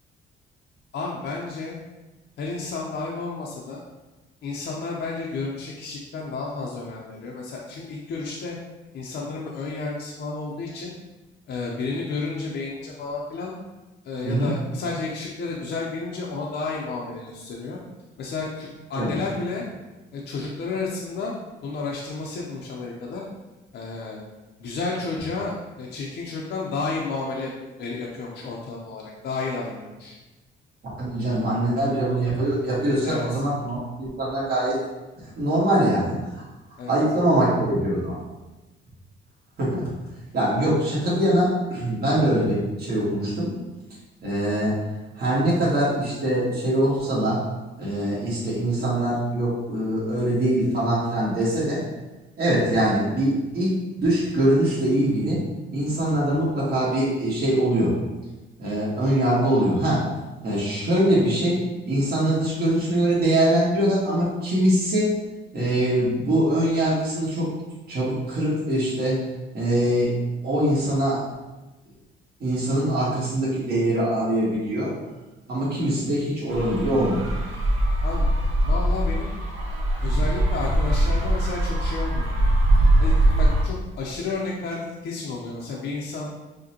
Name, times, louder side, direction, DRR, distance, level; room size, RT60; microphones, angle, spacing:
voice 1, 0.9-1.7 2.4-3.8 4.4-8.6 8.9-10.9 11.5-13.5 14.0-17.8 18.2-19.6 20.1-21.3 21.6-23.2 23.7-24.2 24.6-27.5 27.8-30.2 33.0-33.2 36.8-36.9 78.0-78.3 78.6-79.3 80.0-82.3 83.0-86.3, left 3 dB, 65° left, -3 dB, 0.6 m, -31 dB
voice 2, 31.0-34.8 35.4-36.4 36.9-38.2 39.6-39.9 40.3-43.5 44.2-44.8 45.1-47.4 47.8-51.8 52.4-55.4 55.7-57.9 58.6-60.0 60.4-61.6 61.9-65.1 65.5-67.5 67.9-69.2 69.5-70.2 70.4-71.3 72.4-74.9 75.5-77.2, right 1 dB, 55° right, -8 dB, 1.4 m, -23 dB
sound 1, 76.5-83.6, right 1 dB, 75° right, 0.9 m, -21 dB
5.0 x 2.1 x 2.8 m, 1.1 s
cardioid pair, 90°, 20 cm